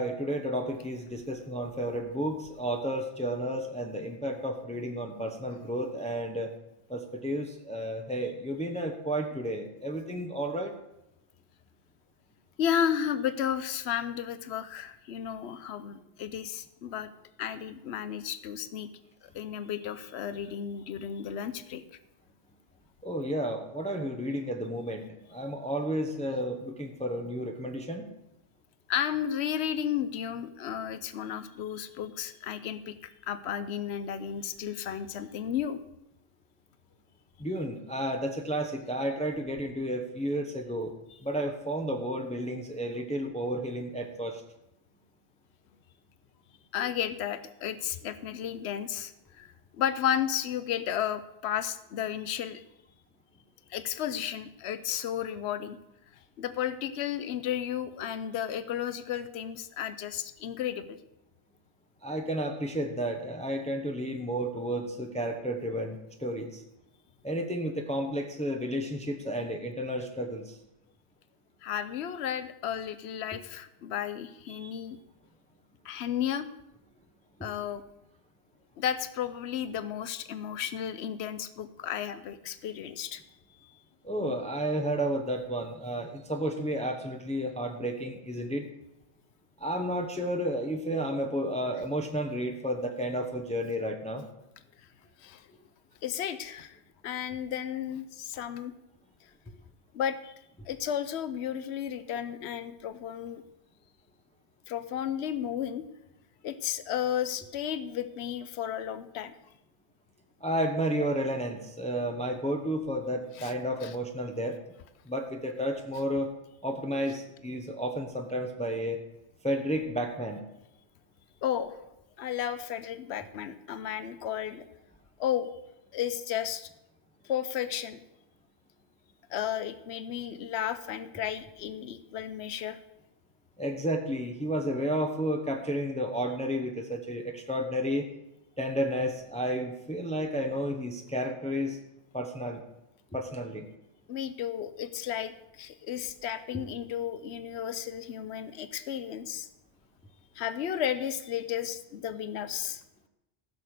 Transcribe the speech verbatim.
Hi, today the topic is discussing on favorite books, authors, journals, and the impact of reading on personal growth and uh, perspectives. Uh, hey, you've been uh, quiet today. Everything all right? Yeah, a bit of swamped with work. You know how it is, but I did manage to sneak in a bit of uh, reading during the lunch break. Oh yeah. What are you reading at the moment? I'm always uh, looking for a new recommendation. I'm rereading Dune. Uh, it's one of those books I can pick up again and again, still find something new. Dune. Ah, that's a classic. I tried to get into a few years ago, but I found the world buildings a little overwhelming at first. I get that. It's definitely dense. But once you get uh, past the initial exposition, it's so rewarding. The political interview and the ecological themes are just incredible. I can appreciate that. I tend to lean more towards character-driven stories. Anything with the complex uh, relationships and internal struggles. Have you read A Little Life by Henny Henya? Uh, that's probably the most emotional, intense book I have experienced. Oh, I heard about that one. Uh, it's supposed to be absolutely heartbreaking, isn't it? I'm not sure uh, if uh, I'm a po- uh, emotional read for that kind of a journey right now. Is it? And then some, but it's also beautifully written and profound, profoundly moving. It's uh, stayed with me for a long time. I admire your resilience. Uh, my go-to for that kind of emotional depth, but with a touch more uh, optimized, is often sometimes by uh, Frederick Backman. Oh, I love Frederick Backman. A man called Oh is just perfection. Uh, it made me laugh and cry in equal measure. Exactly, he was a way of uh, capturing the ordinary with such a extraordinary tenderness. I feel like I know his character is personal, personally. Me too. It's like is tapping into universal human experience. Have you read his latest The Winners?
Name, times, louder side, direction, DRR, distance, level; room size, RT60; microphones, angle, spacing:
voice 1, 0.0-6.5 6.9-10.7 23.0-28.1 37.4-40.9 41.2-44.4 46.8-46.9 62.0-66.6 67.2-70.6 74.5-74.8 84.0-88.6 89.6-94.2 110.4-114.6 115.1-116.3 116.6-119.0 119.4-120.4 133.6-138.1 138.6-141.8 142.1-142.6 143.1-143.7 146.5-146.6, equal, 5° left, 3 dB, 1.0 m, -32 dB
voice 2, 12.6-17.1 17.4-18.9 19.3-21.8 28.9-32.9 33.3-35.8 46.7-49.1 49.4-52.6 53.7-55.8 56.4-61.0 71.6-75.0 75.8-76.5 77.4-77.8 78.8-83.2 83.6-83.7 95.2-95.5 96.0-96.8 97.0-98.7 99.9-100.3 100.7-103.4 104.7-105.8 106.4-109.3 113.4-113.5 113.8-113.9 121.4-121.8 122.2-124.6 125.2-125.5 125.9-126.7 127.3-128.0 129.3-132.8 144.1-149.5 150.4-152.8, left 9 dB, 75° left, 13 dB, 1.0 m, -33 dB
14.5 x 6.7 x 6.5 m, 0.87 s
omnidirectional pair, 1.1 m